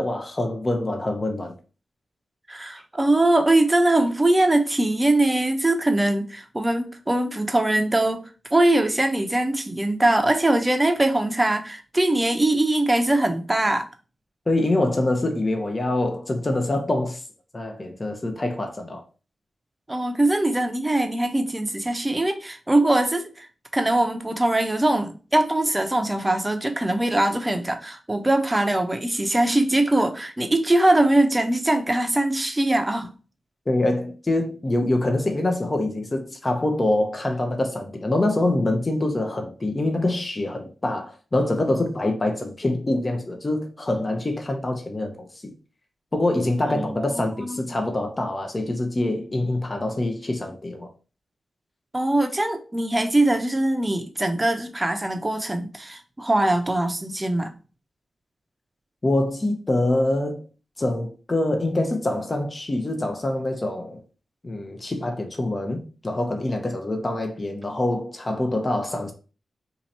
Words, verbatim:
哇，很温暖，很温暖。哦，喂，真的很不一样的体验呢，就可能我们我们普通人都不会有像你这样体验到，而且我觉得那杯红茶对你的意义应该是很大。对，因为我真的是以为我要真真的是要冻死在那边，真的是太夸张了。哦，可是你真的很厉害，你还可以坚持下去。因为如果是可能我们普通人有这种要冻死的这种想法的时候，就可能会拉住朋友讲："我不要爬了，我们一起下去。"结果你一句话都没有讲，就这样跟他上去呀、啊！对，呃，就有有可能是因为那时候已经是差不多看到那个山顶了，然后那时候能见度真的很低，因为那个雪很大，然后整个都是白白整片雾这样子的，就是很难去看到前面的东西。不过已经大概懂那个山顶是差不多到啊，所以就直接硬硬爬到去去山顶哦。哦，这样你还记得就是你整个就是爬山的过程花了多少时间吗？我记得整个应该是早上去，就是早上那种，嗯，七八点出门，然后可能一两个小时到那边，然后差不多到三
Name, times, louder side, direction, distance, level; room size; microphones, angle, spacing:
voice 1, 0.0-1.5 14.5-17.2 17.5-19.0 33.7-45.5 46.1-50.9 59.0-60.4 60.8-64.0 64.4-69.1, left 1 dB, 35° left, 0.7 m, -25 dB
voice 2, 2.5-13.9 19.9-23.5 23.7-33.1 46.8-47.8 51.9-57.5, right 1 dB, 20° right, 0.7 m, -22 dB
2.9 x 2.6 x 4.1 m
cardioid pair, 55°, 0 cm